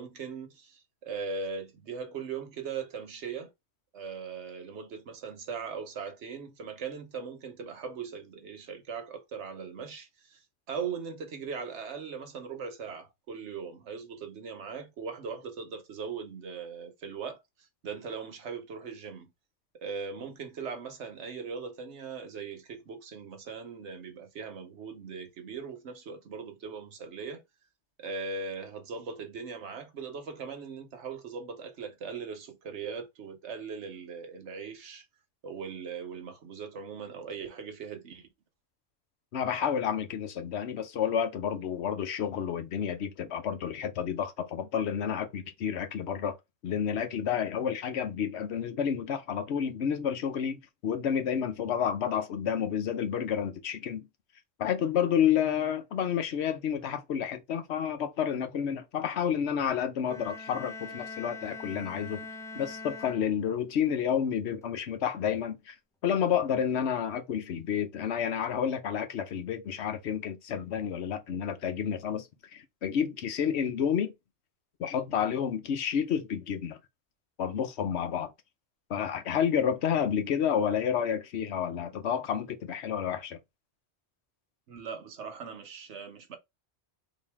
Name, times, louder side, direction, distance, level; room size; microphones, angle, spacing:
voice 1, 0.0-3.5 3.9-17.4 17.8-19.3 19.8-27.4 28.0-35.0 35.4-38.3 84.7-86.4, right 5 dB, 85° right, 1.3 m, -39 dB
voice 2, 39.3-46.4 46.6-54.1 54.6-62.2 62.5-65.7 66.0-72.3 72.5-74.1 74.8-76.8 77.4-78.3 78.9-83.4, left 8 dB, 75° left, 1.0 m, -30 dB
sound 1, 60.0-63.9, left 4 dB, 5° left, 0.4 m, -43 dB
3.8 x 2.6 x 3.4 m
omnidirectional pair, 1.1 m